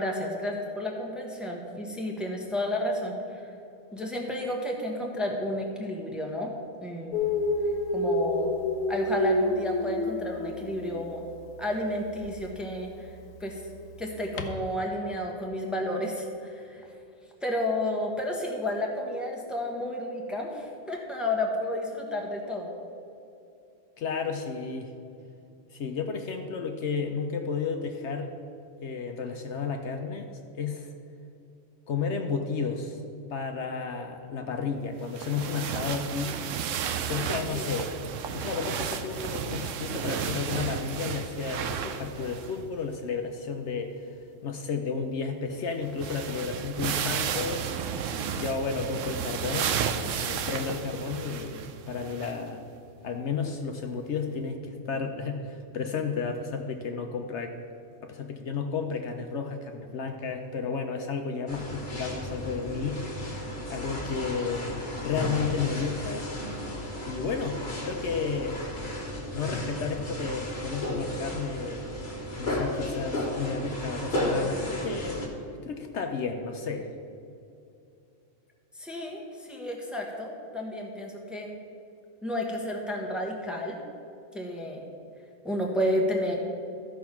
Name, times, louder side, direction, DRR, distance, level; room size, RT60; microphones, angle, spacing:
voice 1, 0.0-3.4 3.9-6.5 6.8-7.3 7.9-8.5 8.9-11.2 11.6-13.1 13.4-13.6 14.0-16.8 17.4-22.7 37.5-37.6 78.8-81.5 82.2-83.8 84.3-84.8 85.4-86.3, left 1 dB, ahead, 0 dB, 1.0 m, -31 dB
Dog, 7.1-11.1 12.1-12.3 14.4-14.5, left 2 dB, 90° left, 1.2 m, -28 dB
voice 2, 24.0-24.9 25.7-28.3 28.8-30.9 31.9-33.0 33.3-36.4 37.1-38.0 38.3-44.0 44.4-48.0 48.3-49.8 50.2-52.7 53.0-57.6 58.0-63.2 63.7-64.7 65.0-66.3 67.0-68.6 69.3-71.9 72.4-75.3 75.6-76.9, left 5 dB, 65° left, 5 dB, 0.9 m, -32 dB
sound 1, 35.1-42.6 42.9-43.0 45.5-45.6 45.8-52.5 53.1-53.2 54.3-54.4, right 7 dB, 75° right, 1.0 m, -33 dB
sound 2, 61.5-75.3, left 1 dB, 40° left, 1.3 m, -33 dB
13.0 x 4.7 x 5.9 m, 2.6 s
omnidirectional pair, 1.3 m